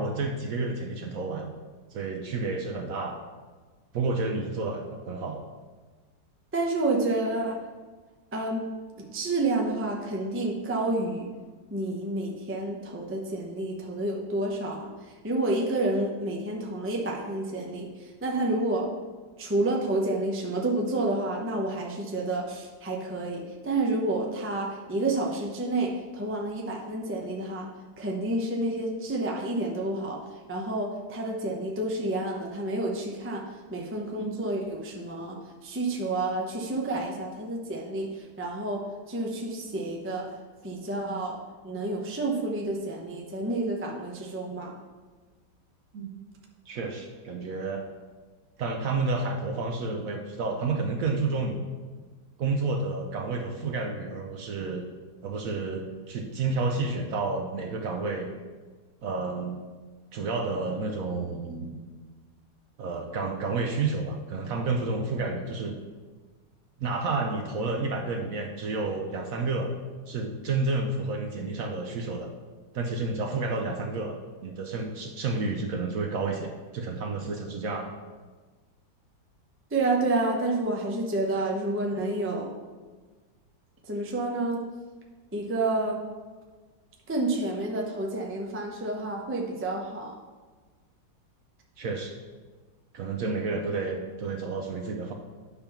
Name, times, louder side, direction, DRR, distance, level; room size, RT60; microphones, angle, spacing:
voice 1, 0.0-1.5 1.9-3.2 3.9-5.4 45.9-46.1 46.7-47.8 48.6-51.6 52.4-54.9 55.2-58.3 59.0-59.6 60.1-61.8 62.8-65.8 66.8-69.7 70.1-72.3 72.7-74.1 74.4-77.9 91.8-92.1 92.9-95.1, right 3 dB, 60° right, 3 dB, 0.9 m, -30 dB
voice 2, 6.5-7.6 8.3-8.6 9.1-11.3 11.7-14.9 15.2-18.9 19.4-27.7 28.0-30.2 30.5-33.4 33.7-38.8 39.1-40.3 40.6-41.3 41.6-44.7 79.7-82.5 83.9-84.6 85.3-86.0 87.1-90.1, right 2 dB, 15° right, -1 dB, 0.4 m, -29 dB
9.6 x 3.6 x 5.8 m, 1.4 s
omnidirectional pair, 1.9 m